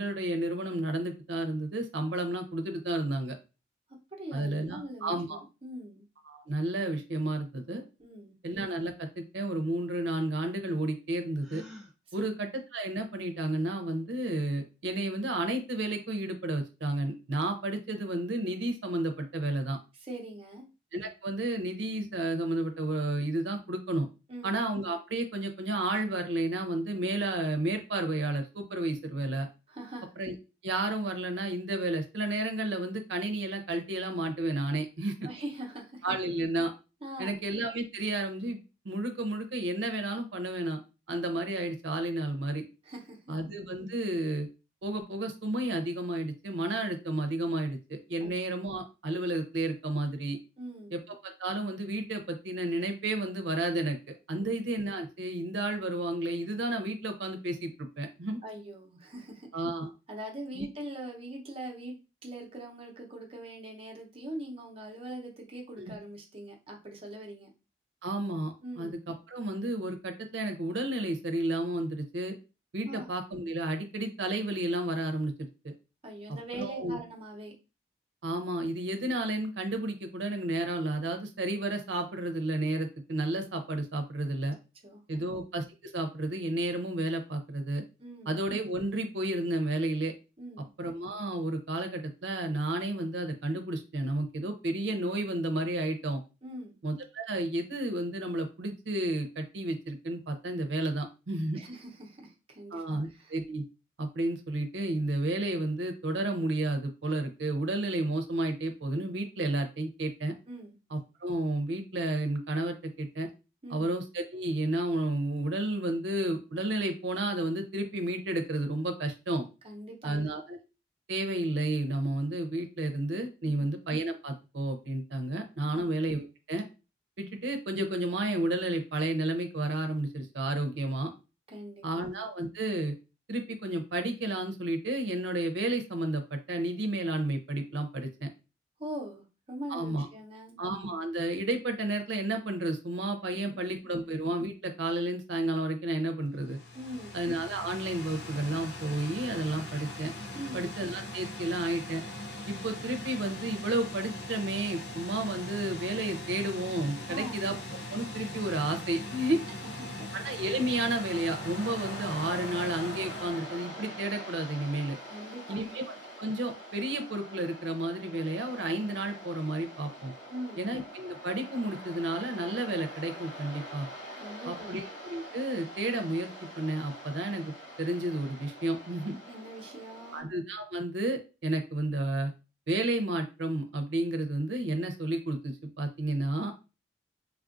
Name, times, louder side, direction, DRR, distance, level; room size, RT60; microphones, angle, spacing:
voice 1, 0.0-3.4 4.3-5.4 6.3-7.8 8.4-11.6 12.1-19.8 20.9-24.1 24.4-29.5 30.2-30.3 30.6-35.1 36.0-36.7 37.2-38.6 38.8-40.8 41.1-42.7 43.3-44.5 44.8-50.4 50.9-54.0 54.3-58.4 59.5-59.9 60.6-60.7 65.8-65.9 68.0-72.3 72.7-75.7 76.5-77.0 78.2-84.6 85.1-87.8 88.3-90.1 90.8-96.2 96.8-101.6 102.7-103.6 104.0-110.3 110.9-113.3 113.7-119.5 120.0-120.6 121.1-126.6 127.2-131.1 131.8-132.9 133.3-138.3 139.7-140.1 140.6-146.6 147.1-150.1 150.5-152.0 152.5-157.6 157.9-159.4 160.1-165.0 165.5-170.1 170.6-173.9 174.5-176.3 176.6-177.5 177.8-179.2 180.1-182.3 182.7-186.5, right 1 dB, 80° right, 6 dB, 0.6 m, -32 dB
voice 2, 4.2-6.0 8.0-8.4 12.2-12.3 19.9-20.7 24.3-24.6 29.7-30.1 35.2-36.0 37.0-37.4 42.8-43.4 48.2-48.3 50.6-51.0 54.3-54.5 58.4-59.6 60.1-62.0 62.2-67.5 68.6-69.0 72.8-73.1 76.0-77.5 84.8-85.4 88.0-88.4 90.4-90.7 96.4-96.8 101.5-103.3 110.5-110.8 113.6-113.9 119.6-120.3 123.4-123.7 125.6-125.9 131.5-132.0 138.8-140.6 146.7-147.2 150.3-150.7 157.1-157.4 159.8-160.1 165.1-165.8 170.3-170.7 174.2-174.8 179.3-180.2, right 1 dB, 30° right, 0 dB, 0.7 m, -42 dB
Gasp, 11.4-11.9, left 1 dB, ahead, 0.5 m, -47 dB
sound 1, 146.2-164.3, left 1 dB, 65° left, 0.5 m, -41 dB
Waves surf, 160.4-180.2, equal, 45° left, 1.3 m, -45 dB
3.4 x 2.4 x 2.5 m, 0.30 s
head